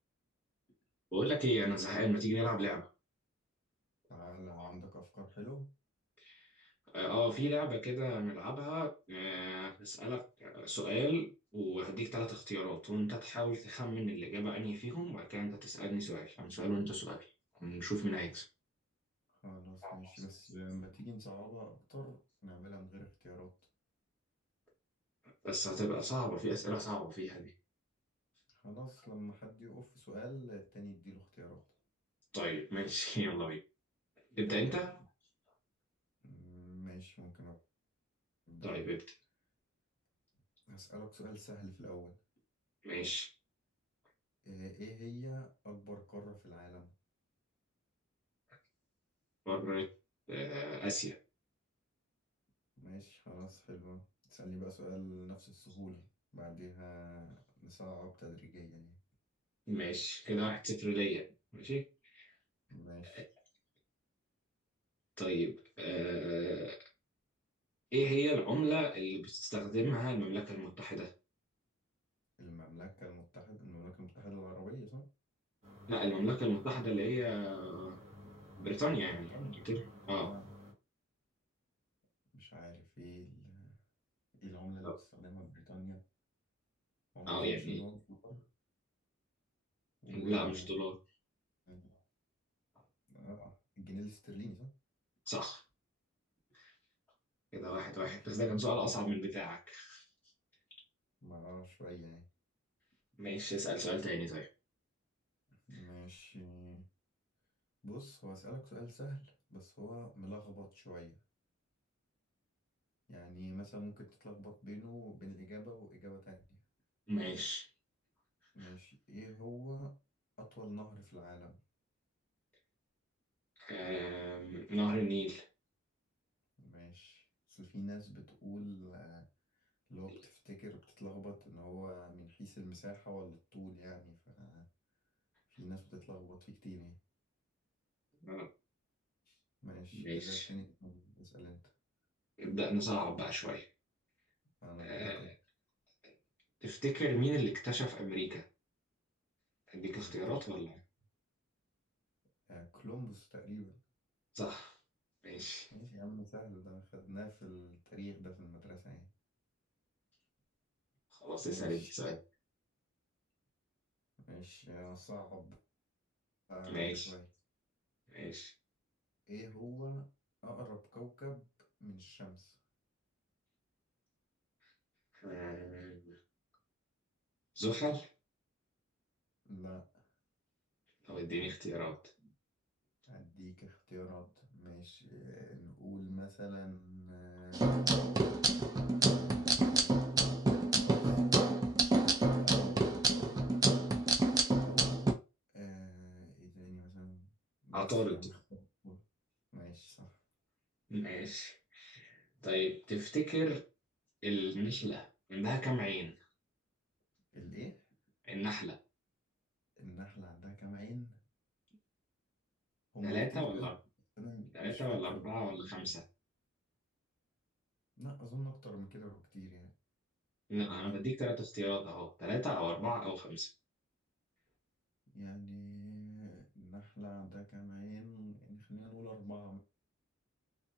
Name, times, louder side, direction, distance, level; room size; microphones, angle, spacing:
voice 1, 1.1-2.9 4.6-4.7 6.2-17.3 17.6-18.4 19.8-19.9 25.4-27.5 32.3-33.6 34.3-35.0 38.6-39.0 42.8-43.3 49.5-49.9 50.3-51.1 59.7-61.2 61.5-61.8 62.1-62.3 63.1-63.2 65.2-66.7 67.9-71.1 75.9-78.0 78.6-79.3 79.6-79.8 80.1-80.3 84.8-84.9 87.3-87.8 90.1-90.9 95.3-95.6 96.5-96.7 97.5-100.0 103.2-104.5 117.1-117.7 118.6-118.7 123.6-125.4 138.2-138.5 139.9-140.5 142.4-143.7 144.8-145.2 146.6-148.4 149.7-150.7 154.3-154.7 155.2-155.7 161.2-162.2 166.7-167.1 168.1-168.5 175.2-176.2 177.6-178.1 181.0-182.0 197.7-198.2 200.9-203.6 204.2-206.1 208.3-208.7 213.0-213.7 214.5-216.0 220.5-223.5, equal, 10° left, 0.9 m, -37 dB
voice 2, 4.1-5.7 19.4-23.5 28.5-31.6 34.6-34.8 36.2-37.6 38.5-38.8 40.7-42.2 44.4-46.9 52.8-54.0 54.3-56.1 56.3-59.0 62.7-63.2 72.4-75.1 79.0-79.6 80.1-80.4 82.3-83.7 84.4-86.0 87.1-88.4 90.0-90.7 91.7-92.0 93.1-94.7 98.0-99.2 101.2-102.2 105.7-106.9 107.8-111.2 113.1-116.6 118.5-120.0 120.4-121.6 126.6-127.2 127.5-129.2 129.9-134.6 135.6-137.0 139.3-139.4 139.6-141.6 144.6-145.3 149.9-150.4 152.5-153.8 155.7-159.1 161.4-161.9 164.3-165.5 166.5-167.2 169.3-170.1 170.4-171.5 171.8-172.5 179.5-179.9 183.1-187.7 189.0-190.1 190.7-191.3 192.4-193.6 194.6-195.1 195.5-197.3 197.7-198.4 198.8-199.0 199.5-200.2 207.3-207.8 209.8-211.2 212.9-213.7 214.2-215.3 215.6-215.9 218.0-219.7 220.6-221.0 225.1-229.6, equal, 45° left, 1.0 m, -48 dB
sound 1, 75.6-80.7, left 1 dB, 35° right, 1.1 m, -54 dB
sound 2, 187.5-195.1, right 2 dB, 20° right, 0.3 m, -30 dB
2.5 x 2.2 x 2.6 m
head